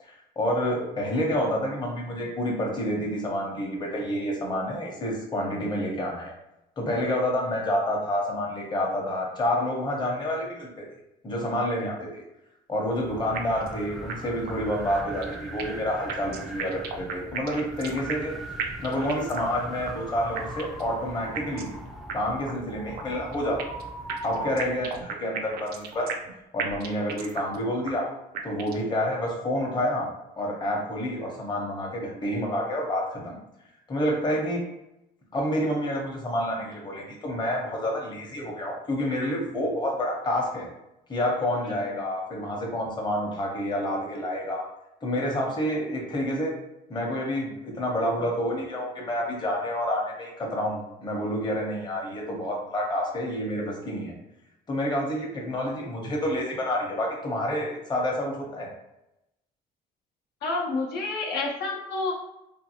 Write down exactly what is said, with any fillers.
और पहले क्या होता था कि मम्मी मुझे एक पूरी पर्ची देती थी सामान की कि बेटा ये ये सामान है, इसे इस क्वांटिटी में लेके आना है। तो पहले क्या होता था, मैं जाता था सामान लेके आता था, चार लोग वहां जानने वाले भी मिलते थे जो सामान लेने आते थे। और वो जो दुकानदार थे उनसे भी थोड़ी बहुत बात हो जाती थी, वो भी मेरा हालचाल पूछ लिया करते थे। तो मतलब एक तरीके से मैं बोलूँगा कि समाज में दो चार लोगों से ऑटोमेटिकली काम के सिलसिले में एक मिलना हो जाता था। अब क्या रह गया है, घर के अंदर बंद बस। और मम्मी ने अगर कोई काम भी बोल दिया तो वो भी क्या है, बस फोन उठाया और ऐप खोली और सामान मंगा के घर पे ही मंगा के और बात खत्म। तो मुझे लगता है कि अब मेरी मम्मी अगर मुझे सामान लाने के लिए बोलेगी तो मैं बहुत ज्यादा लेजी हो गया हूँ, क्योंकि मेरे लिए वो बहुत बड़ा टास्क है कि यार कौन जाएगा, फिर वहां से कौन सामान उठा के या लाद के लाएगा। तो मेरे हिसाब से एक तरीके से मैं कोई अभी इतना बड़ा बूढ़ा तो हो नहीं गया हूँ कि मैं अभी जाने और आने में ही कतराऊं, मैं बोलूँ कि अरे नहीं यार ये तो बहुत बड़ा टास्क है, ये मेरे बस की नहीं है। तो मेरे ख्याल से ये टेक्नोलॉजी मुझे तो लेजी बना रही है, बाकी तुम्हारे साथ ऐसा कुछ होता है? हाँ, मुझे ऐसा तो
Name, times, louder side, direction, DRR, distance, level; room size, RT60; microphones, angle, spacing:
voice 1, 0.0-6.3 6.8-10.8 11.2-12.2 12.7-18.4 18.8-21.7 22.1-23.6 24.2-26.1 26.5-28.1 28.4-30.1 30.4-33.4 33.9-34.6 35.3-40.7 41.1-44.6 45.0-46.5 46.9-54.2 54.7-58.7, equal, 25° left, -1 dB, 0.8 m, -28 dB
sound 1, 12.9-25.0, right 1 dB, ahead, 0.3 m, -40 dB
sound 2, 13.3-13.8 14.1-14.2 14.5-14.6 15.0-15.8 16.1-18.3 18.6-19.6 19.8-19.9 20.3-20.9 21.3-21.8 22.1-22.2 22.5-22.6 23.0-23.8 24.1-26.3 26.6-27.6 27.8-27.9 28.3-28.9, right 7 dB, 65° right, 0.4 m, -35 dB
voice 2, 60.4-62.1, left 3 dB, 75° left, -2 dB, 0.6 m, -29 dB
2.6 x 2.3 x 2.8 m, 0.89 s
cardioid pair, 110°, 17 cm